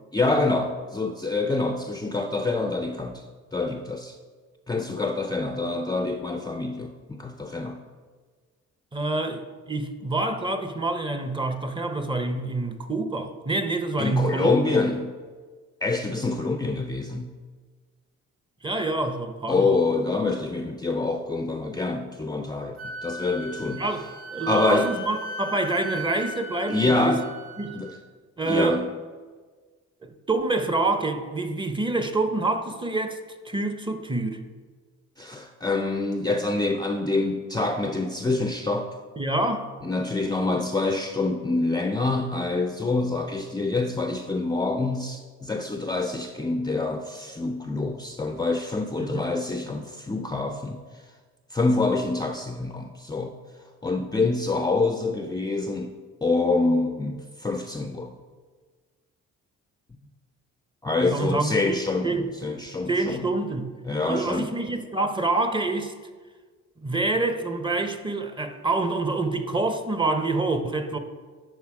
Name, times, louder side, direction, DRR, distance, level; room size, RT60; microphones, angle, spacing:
voice 1, 0.1-3.2 3.5-4.2 4.7-7.8 14.0-15.1 15.8-17.3 19.5-23.8 24.5-24.9 26.7-27.3 27.7-28.0 28.5-28.9 35.2-39.0 39.8-50.8 51.5-53.3 53.8-58.1 60.8-63.3 63.9-64.5, left 3 dB, 15° left, 6 dB, 0.5 m, -26 dB
voice 2, 8.9-14.9 18.6-19.8 23.8-27.1 27.6-27.8 28.4-28.8 30.0-33.2 33.4-34.4 39.2-39.7 49.0-49.3 61.0-61.8 62.0-62.3 62.9-63.8 64.1-65.9 66.8-71.0, right 2 dB, 15° right, 8 dB, 0.8 m, -27 dB
Wind instrument woodwind instrument, 22.8-27.9, right 2 dB, 60° right, 1.4 m, -37 dB
11.0 x 4.1 x 4.8 m, 1.5 s
cardioid pair, 90°, 30 cm